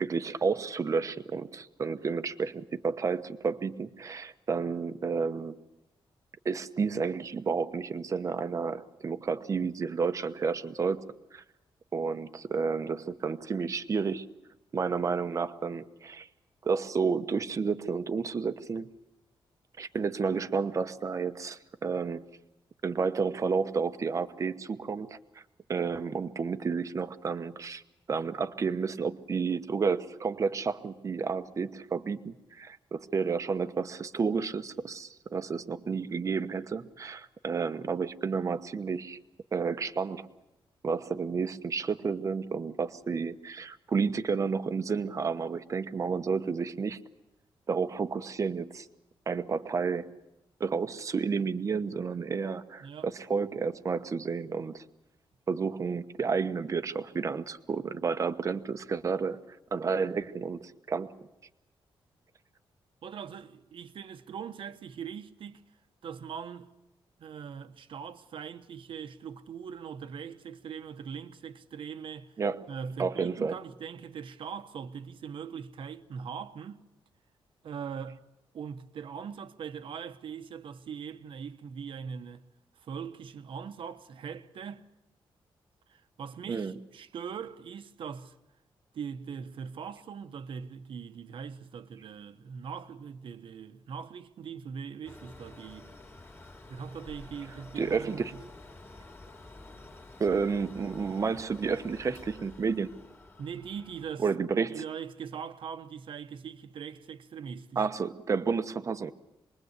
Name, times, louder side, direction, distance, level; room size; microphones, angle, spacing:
voice 1, 0.0-5.6 6.4-11.0 11.3-11.4 11.9-14.2 14.7-16.3 16.6-18.9 19.8-22.2 22.8-25.2 25.7-27.8 28.1-39.2 39.5-40.3 40.8-47.0 47.7-48.9 49.3-50.1 50.6-54.8 55.5-59.4 59.7-61.1 72.4-72.6 73.0-73.6 86.5-86.7 97.8-98.3 100.2-102.9 104.2-104.8 107.8-109.1, right 5 dB, 35° right, 1.1 m, -31 dB
voice 2, 63.0-65.6 66.0-66.7 67.2-72.3 72.7-76.8 77.6-78.2 78.5-82.4 82.8-84.8 85.9-88.3 88.9-95.9 96.7-98.4 103.4-104.3 104.7-107.9, right 7 dB, 65° right, 1.3 m, -41 dB
Mechanical fan, 95.0-104.1, left 2 dB, 20° left, 2.7 m, -50 dB
27.5 x 21.5 x 8.2 m
wide cardioid pair, 165°, 10 cm